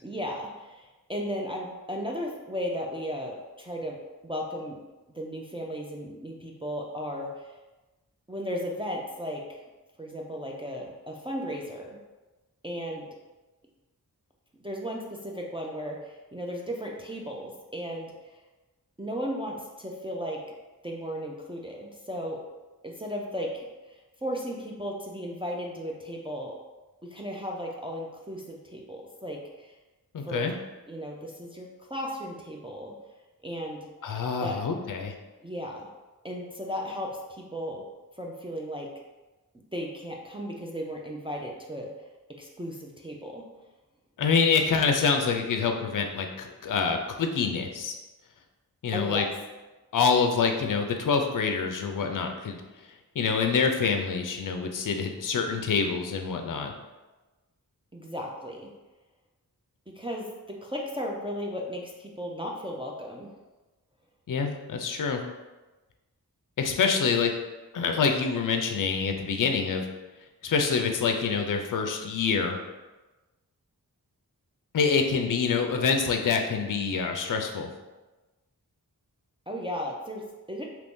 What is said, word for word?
Yeah, and then an another th way that we, uh, try to welcome the new families and new people are when there's events, like, for example, like a a fundraiser, and there's one specific one where, you know, there's different tables, and no one wants to feel like they weren't included. So instead of like forcing people to be invited to a table, we kind of have like all inclusive tables. Like for, Okay. you know, this is your classroom table. And Ah, that, okay. yeah. And so that helps people from feeling like they can't come because they weren't invited to a exclusive table. I mean, it kinda sounds like it could help prevent, like, c uh, clickiness, you know, Oh, like, yes. all of, like, you know, the twelfth graders or whatnot could, you know, and their families, you know, would sit at certain tables and whatnot. Exactly. Because the clicks are really what makes people not feel welcome. Yeah, that's true. Especially, like like you were mentioning at the beginning of especially if it's, like, you know, their first year. It it can be, you know, events like that can be, uh, stressful. Oh, yeah. There's it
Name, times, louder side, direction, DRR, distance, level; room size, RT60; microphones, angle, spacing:
voice 1, 0.0-4.8 5.1-7.5 8.3-9.6 10.0-12.0 12.6-13.1 14.6-18.1 19.0-20.4 20.8-22.4 22.8-26.6 27.0-29.7 30.3-30.5 30.9-32.9 33.4-33.9 34.4-34.6 35.4-35.9 36.2-37.8 38.2-38.9 39.7-41.9 42.3-43.5 48.9-49.2 57.9-58.7 59.9-63.3 67.0-67.1 79.5-80.6, equal, 15° right, -1 dB, 0.4 m, -35 dB
voice 2, 30.1-30.5 34.0-35.1 44.2-48.0 48.8-49.3 49.9-52.6 53.2-56.7 64.3-65.2 66.6-67.3 67.7-69.9 70.4-72.6 74.7-77.7, left 5 dB, 55° left, 4 dB, 0.4 m, -26 dB
2.9 x 2.6 x 3.5 m, 1.1 s
wide cardioid pair, 55°, 38 cm